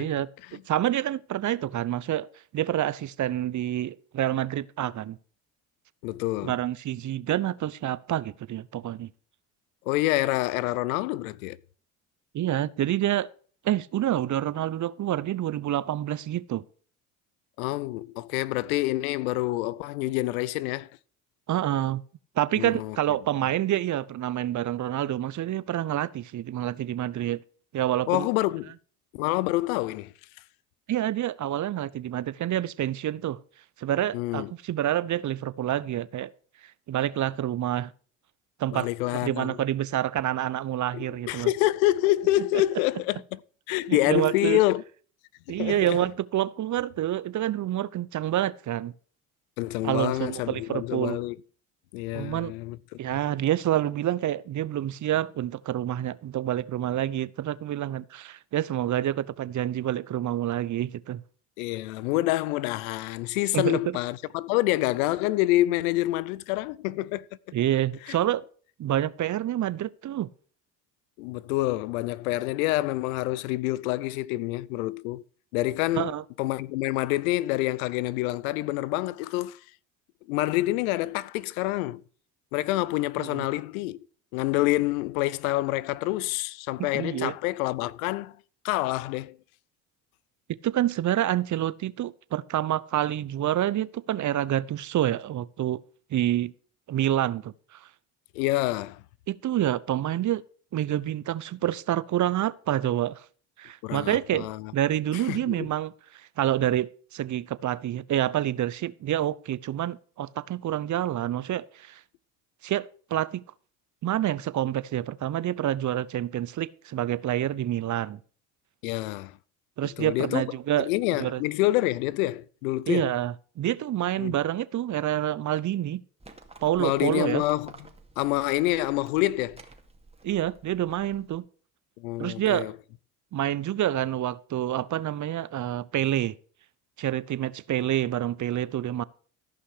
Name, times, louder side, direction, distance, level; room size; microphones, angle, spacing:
voice 1, 0.0-2.3 2.5-5.2 6.4-9.1 12.3-13.3 13.6-16.6 21.5-22.0 22.4-27.4 27.7-28.3 30.9-33.4 33.8-36.3 36.9-37.9 38.6-41.5 43.9-44.6 45.5-48.9 49.8-51.2 52.1-52.5 53.0-61.2 63.5-63.8 67.5-68.4 68.8-70.3 75.9-76.2 83.2-83.4 86.8-87.3 90.6-95.8 96.1-96.5 96.9-97.9 99.3-100.4 100.7-103.2 103.6-104.5 104.7-112.0 112.6-113.4 114.0-118.2 119.8-120.9 121.2-121.4 122.9-126.0 126.6-127.4 130.2-131.4 132.2-132.7 133.3-136.4 137.0-139.0, right 12 dB, 45° right, 0.8 m, -28 dB
voice 2, 6.0-6.5 9.9-11.6 17.6-20.9 22.6-23.0 28.1-28.7 29.1-30.1 34.1-34.5 38.7-39.6 40.9-43.4 43.7-44.8 45.5-46.0 49.6-51.4 51.9-52.8 61.6-67.2 71.2-75.2 75.5-79.6 80.3-82.0 82.5-84.0 84.3-88.4 88.6-89.4 98.3-99.0 103.8-104.7 105.1-105.7 118.8-119.4 120.0-120.4 120.8-123.1 124.2-124.3 126.8-127.7 128.2-129.6 132.0-132.7, left 17 dB, 90° left, 0.6 m, -27 dB
Livestock farm animals working animals, 126.2-131.4, right 3 dB, 15° right, 2.2 m, -52 dB
14.5 x 5.7 x 6.6 m
supercardioid pair, 70°, 41 cm